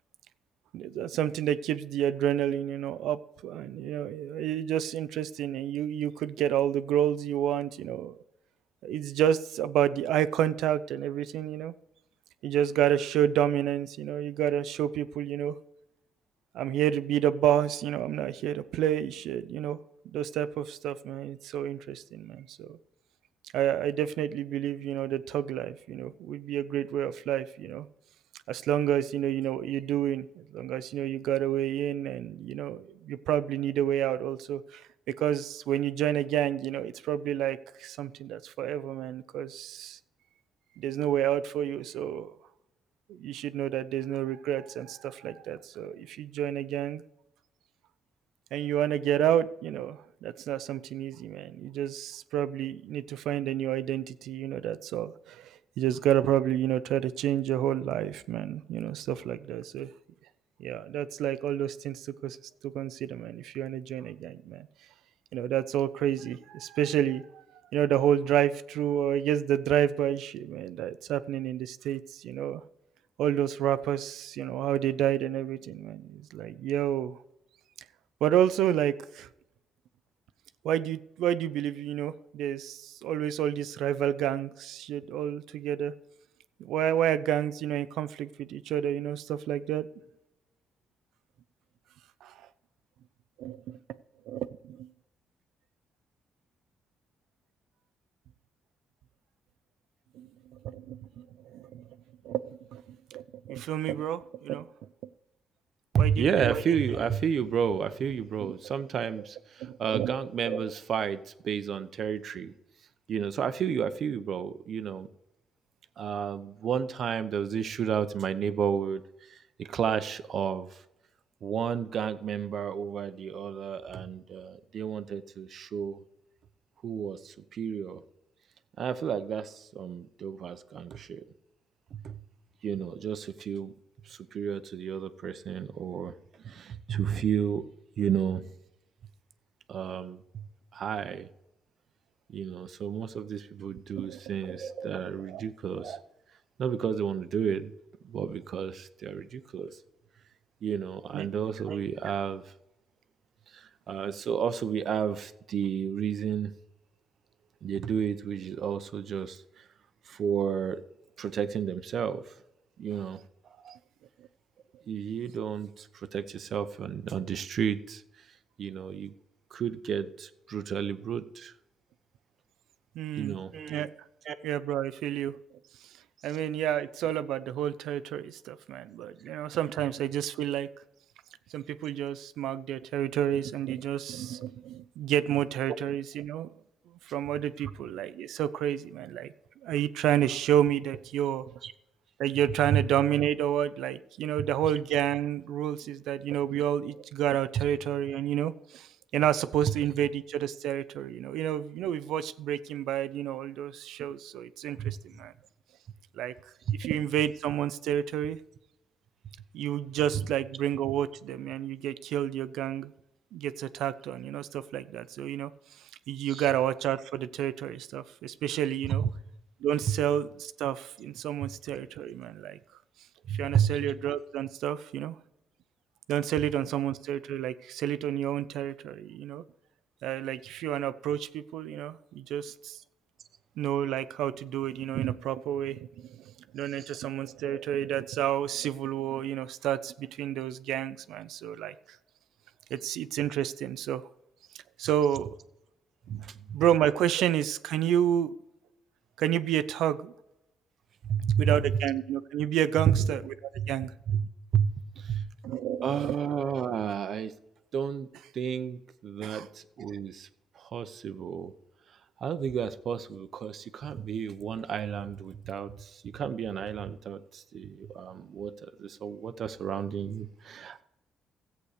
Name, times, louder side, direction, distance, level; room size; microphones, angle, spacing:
voice 1, 0.7-8.2 8.8-11.7 12.4-15.5 16.5-19.8 20.1-22.8 23.5-27.9 28.5-34.8 35.2-40.0 40.8-42.3 43.1-47.0 48.5-59.9 60.6-62.4 62.6-64.7 65.3-67.4 67.7-72.6 73.2-77.2 78.2-79.3 80.6-85.9 86.6-89.9 92.2-92.3 93.4-93.8 94.3-94.9 100.1-100.3 100.6-101.3 101.5-101.8 102.2-104.7 106.0-106.5 108.4-108.5 109.6-110.1 143.9-144.4 145.3-145.4 151.1-151.3 173.0-173.4 173.7-173.9 174.4-175.4 176.2-180.7 181.5-186.5 187.1-189.3 189.6-191.5 192.2-205.3 206.2-206.3 206.8-208.4 209.5-212.9 213.3-215.5 216.1-219.0 219.6-222.6 223.4-225.2 226.1-229.4 230.0-232.8 233.6-236.2 236.5-241.7 242.7-244.0 244.8-245.3 246.1-246.2 246.5-248.3 249.2-250.1 251.4-253.3 253.7-253.9 255.4-256.1 259.2-259.5, right 11 dB, 85° right, 0.5 m, -30 dB
voice 2, 105.9-112.5 113.1-115.1 116.0-119.0 119.3-120.8 121.4-126.0 126.8-128.0 128.8-131.2 131.9-132.2 132.6-133.7 134.0-136.1 136.4-137.6 138.0-138.5 139.7-140.5 140.7-141.3 142.3-146.0 146.6-147.7 148.0-149.8 150.6-152.4 153.5-156.5 157.6-159.6 160.1-160.8 161.2-162.3 162.8-163.2 163.6-163.8 164.9-168.0 168.6-169.1 169.5-171.5 173.2-173.9 174.2-174.3 191.6-191.7 192.6-192.8 197.6-197.7 199.7-199.8 204.8-204.9 206.7-206.8 216.3-216.5 218.8-219.1 219.9-220.0 223.3-223.8 236.8-236.9 246.1-246.6 251.0-251.6 252.8-253.1 253.6-253.7 254.1-255.3 255.8-257.3 257.7-258.1 258.3-260.3 260.6-261.5 262.2-270.8, right 8 dB, 60° right, 0.8 m, -31 dB
14.0 x 8.0 x 5.0 m
cardioid pair, 90°, 0 cm